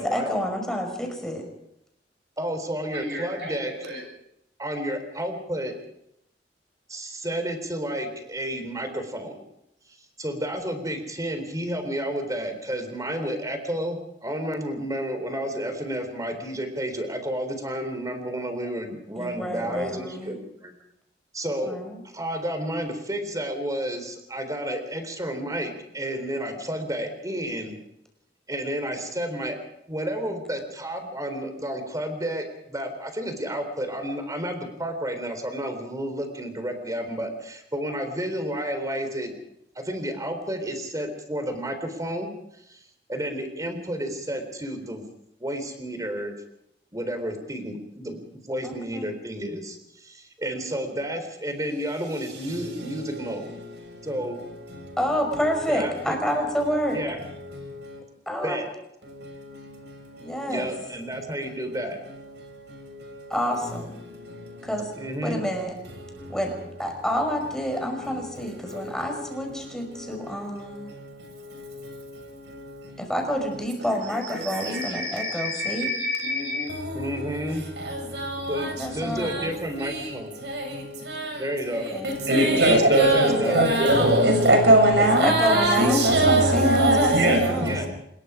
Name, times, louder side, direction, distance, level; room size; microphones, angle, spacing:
voice 1, 0.0-1.5 19.2-20.4 21.6-22.0 48.6-49.1 55.0-57.0 58.3-58.6 60.2-60.7 63.3-64.0 64.6-64.9 65.2-65.7 66.3-70.9 73.0-75.9 78.8-79.5 81.9-82.2 83.4-83.6 85.0-86.0 86.5-87.9, equal, 5° left, 5.3 m, -28 dB
voice 2, 2.4-3.7 4.6-5.7 6.9-9.4 10.2-20.7 21.3-21.8 22.1-27.8 28.5-29.6 29.9-39.3 39.8-42.8 43.1-45.0 45.4-46.3 46.9-53.5 54.0-54.4 55.7-56.2 56.9-57.2 58.4-58.7 60.5-62.0 65.0-65.4 76.9-77.6 78.5-80.3 81.4-81.9 82.8-83.6 84.0-84.6 87.6-87.9, equal, 20° right, 3.9 m, -31 dB
voice 3, 2.9-4.0 52.3-58.0 59.0-67.3 67.7-87.9, right 1 dB, 75° right, 7.2 m, -26 dB
26.0 x 21.5 x 5.0 m
head